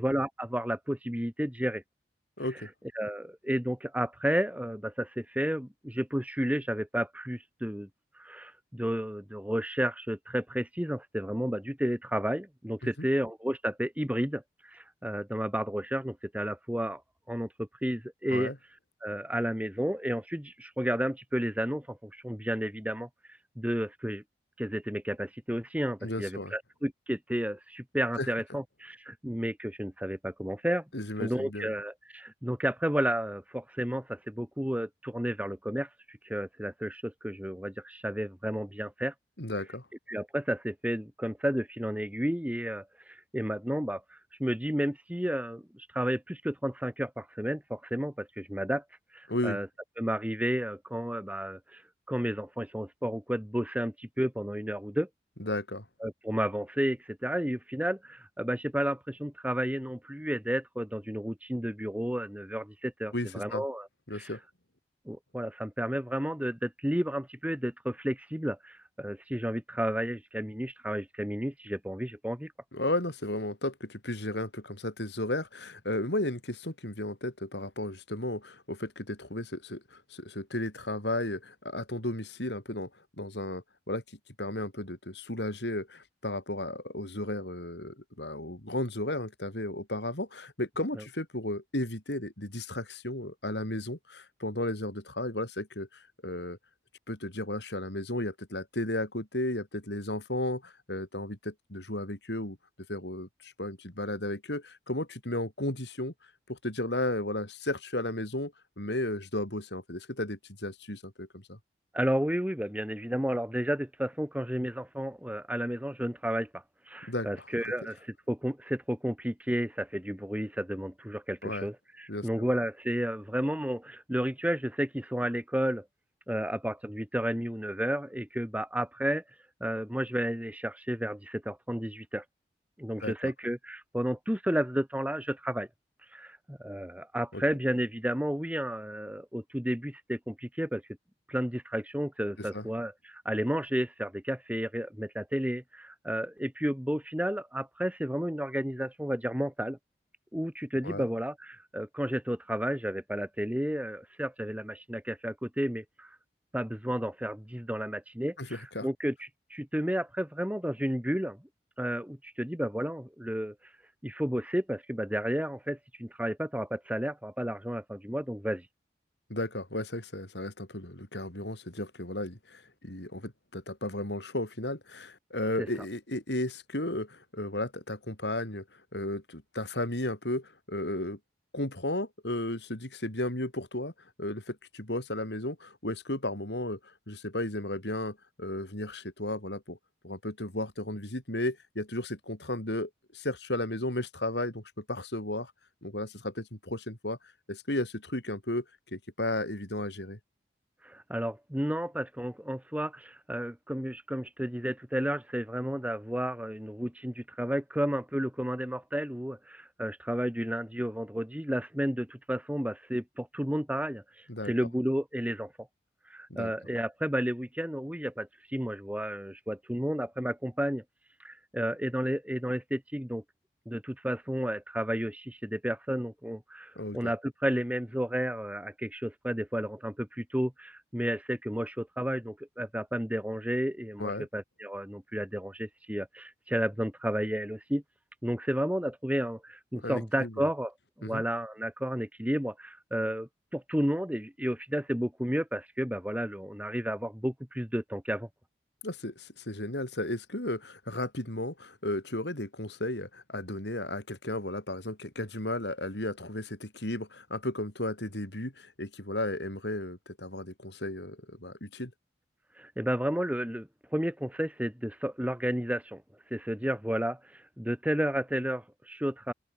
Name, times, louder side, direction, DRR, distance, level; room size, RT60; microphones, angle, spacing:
voice 1, 0.0-1.8 2.9-7.9 8.2-17.0 17.3-18.5 19.0-23.1 23.6-24.2 24.6-30.8 31.2-39.1 40.1-48.8 49.1-49.7 50.0-51.8 52.1-55.1 56.0-63.9 64.1-64.3 65.1-72.5 91.0-91.1 111.9-125.9 126.3-129.2 129.6-132.2 132.8-135.7 136.1-140.8 141.3-149.8 150.3-156.2 156.5-161.4 161.8-163.5 164.0-168.7 175.6-175.7 200.8-215.5 216.1-220.8 221.2-223.2 223.7-237.8 238.2-248.3 262.6-266.0 266.3-269.3, equal, 10° right, 1.9 m, -32 dB
voice 2, 2.4-2.7 12.8-13.1 18.3-18.6 26.0-26.5 28.2-28.3 30.9-31.7 39.4-39.8 49.3-49.6 55.4-55.8 63.1-63.6 64.1-64.4 72.7-82.9 83.2-84.0 84.4-96.6 97.1-102.6 102.9-106.1 106.5-111.6 117.1-117.7 121.4-121.7 122.1-122.3 133.0-133.3 137.3-137.4 142.5-142.6 150.8-151.1 158.4-158.9 169.3-178.6 178.9-181.2 181.5-183.9 184.2-189.8 190.0-195.5 195.8-197.2 197.5-198.6 198.9-200.2 214.3-214.5 216.3-216.5 226.7-227.1 234.0-234.3 239.8-240.5 241.0-241.2 248.8-261.9, left 1 dB, 80° left, 5.2 m, -34 dB
open air
head